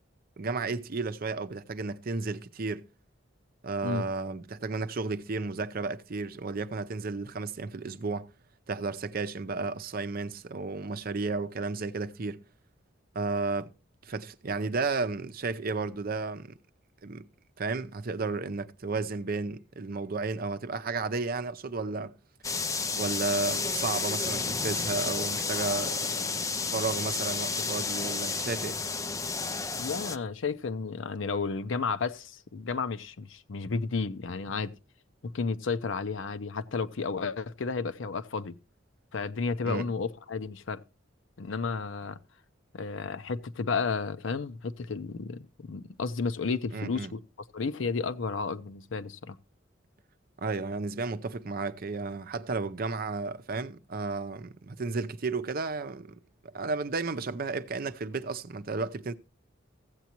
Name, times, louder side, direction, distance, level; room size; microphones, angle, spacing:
voice 1, 0.4-2.8 3.6-8.3 8.7-12.4 13.1-13.7 14.0-16.6 17.0-17.3 17.6-22.1 23.0-28.8 39.6-39.9 46.7-47.1 50.4-59.1, right 3 dB, 50° right, 0.6 m, -33 dB
sound 1, 22.4-30.2, left 4 dB, 15° left, 0.4 m, -31 dB
voice 2, 29.8-34.7 35.2-38.5 39.1-40.8 41.4-42.2 42.7-47.2 47.5-49.4, left 4 dB, 80° left, 0.6 m, -32 dB
15.0 x 8.2 x 2.9 m
head